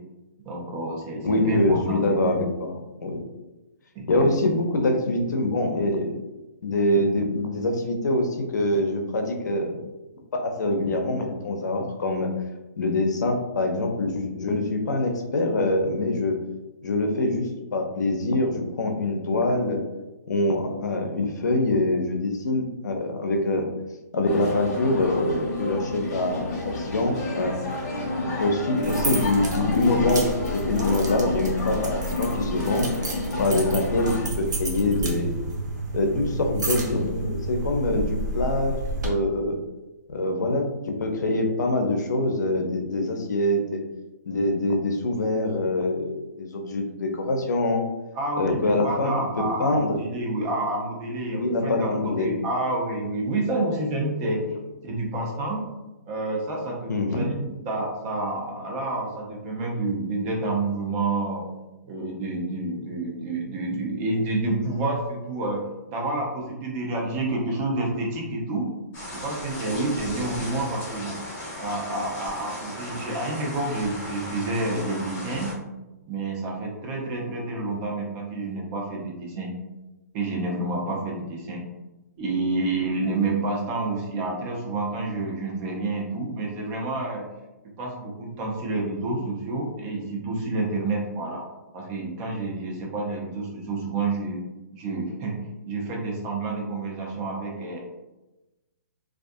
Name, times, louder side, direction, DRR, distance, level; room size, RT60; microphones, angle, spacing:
voice 1, 0.4-2.4 4.2-4.3 48.1-54.5 54.8-55.7 56.1-61.5 61.8-65.6 65.9-68.7 69.1-71.2 71.6-75.5 76.1-79.5 80.1-81.6 82.2-87.3 87.8-91.4 91.7-94.4 94.7-95.4 95.7-97.8, right 2 dB, 25° right, -1 dB, 0.6 m, -29 dB
voice 2, 1.2-2.7 3.0-3.2 4.1-6.2 6.6-9.9 10.3-12.3 12.8-16.4 16.8-19.8 20.3-23.7 24.1-27.5 28.4-32.9 33.4-35.3 35.9-38.8 39.0-39.6 40.1-43.8 44.3-47.8 48.4-50.0 51.3-52.3 54.5-54.6 56.9-57.3, left 2 dB, 85° left, 3 dB, 0.5 m, -24 dB
sound 1, 24.3-34.3, left 2 dB, 60° left, 1.0 m, -30 dB
sound 2, 28.8-39.1, right 2 dB, 85° right, 0.6 m, -31 dB
sound 3, 68.9-75.5, equal, 15° left, 0.8 m, -36 dB
2.3 x 2.3 x 2.6 m, 1.1 s
hypercardioid pair, 150°, 9 cm